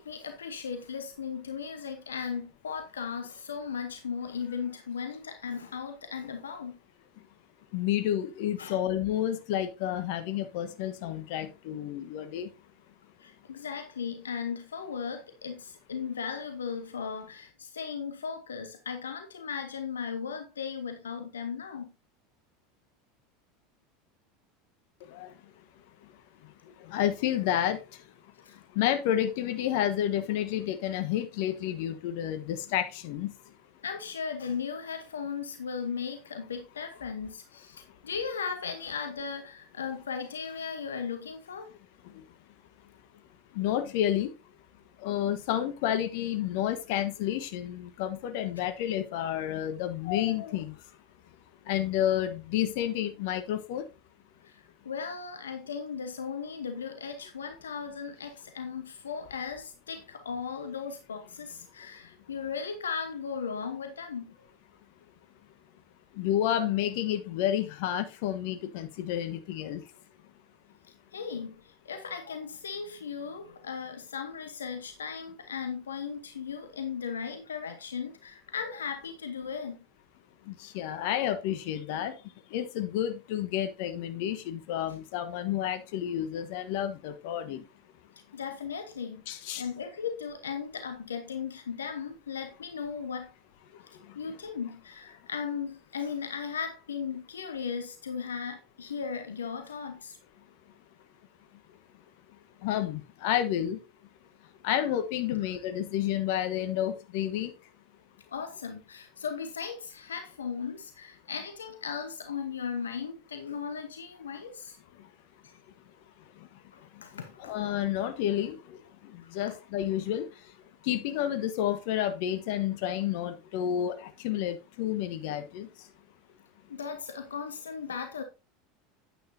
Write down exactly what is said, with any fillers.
We appreciate listening to music and podcasts so much more even when I'm out and about. Me too. It's almost like uh, having a personal soundtrack to your day. Exactly, and for work, it's invaluable for staying focused. I can't imagine my workday without them now. I feel that my productivity has uh, definitely taken a hit lately due to the distractions. I'm sure the new headphones will make a big difference. Do you have any other uh, criteria you are looking for? Not really. Uh, sound quality, noise cancellation, comfort, and battery life are uh, the main things. And uh, decent i- microphone. Well, I think the Sony W H one thousand X M four S tick all those boxes. You really can't go wrong with them. You are making it very hard for me to consider anything else. Hey, if I can save you uh, some research time and point you in the right direction, I'm happy to do it. Yeah, I appreciate that. It's good to get recommendation from someone who actually uses and loves the product. Definitely. And if you do end up getting them, let me know what you think. Um, I mean, I had been curious to ha- hear your thoughts. Um, I will. I'm hoping to make a decision by the end of the week. Awesome. So, besides headphones, anything else on your mind technology wise? Uh, not really, just the usual. Keeping up with the software updates and trying not to accumulate too many gadgets. That's a constant battle.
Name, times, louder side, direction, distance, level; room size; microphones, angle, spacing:
voice 1, 0.0-6.8 8.6-8.8 13.2-21.9 28.4-28.5 33.8-41.7 48.6-48.7 54.4-64.5 71.1-79.8 88.3-93.3 94.1-100.2 108.3-114.8 115.4-115.5 116.7-117.5 119.2-119.6 126.7-128.2, left 6 dB, 80° left, 1.0 m, -37 dB
voice 2, 7.7-12.5 25.1-25.3 26.9-27.8 28.7-33.3 43.5-44.3 45.0-50.7 51.7-53.8 66.2-69.8 80.5-82.1 82.5-87.6 89.3-89.6 102.6-103.8 104.6-107.5 117.4-118.6 119.3-120.3 120.8-125.7, left 11 dB, 60° left, 1.2 m, -30 dB
9.2 x 9.1 x 2.7 m
figure-of-eight pair, 80°, 0 cm